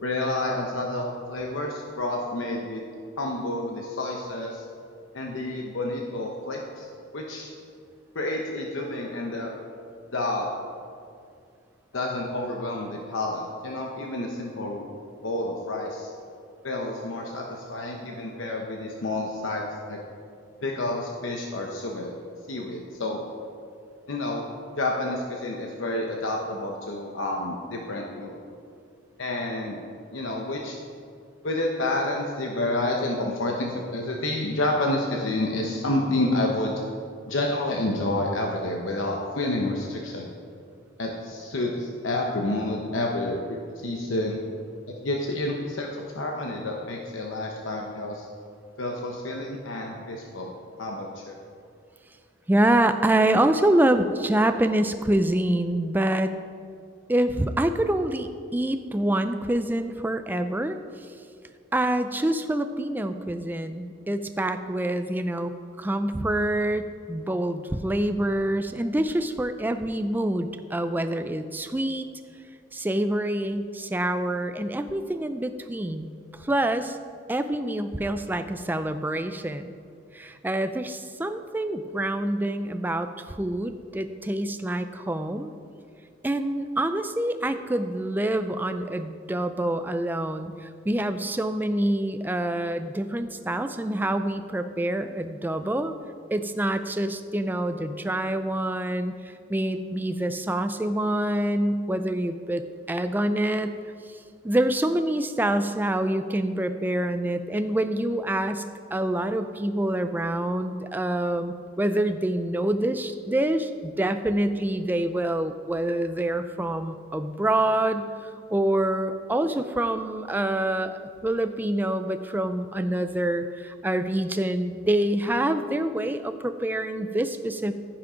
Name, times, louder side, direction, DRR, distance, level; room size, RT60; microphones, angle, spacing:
voice 1, 0.0-2.8 3.2-4.6 5.1-6.9 7.1-7.5 8.1-9.5 10.1-10.5 11.9-14.9 15.2-16.1 16.6-20.0 20.6-22.1 22.5-23.2 24.1-24.5 24.8-28.4 29.2-29.8 30.1-30.8 31.4-36.8 37.3-40.3 41.0-44.4 45.0-48.3 48.8-51.3, left 2 dB, 85° left, 1 dB, 0.9 m, -29 dB
voice 2, 52.5-56.3 57.1-61.1 61.7-65.5 65.8-72.1 72.7-77.0 77.3-79.7 80.1-85.5 86.2-95.9 96.3-102.6 102.9-103.7 104.1-108.6 108.9-127.7, right 1 dB, 10° right, 9 dB, 0.3 m, -26 dB
14.5 x 5.9 x 5.1 m, 2.3 s
head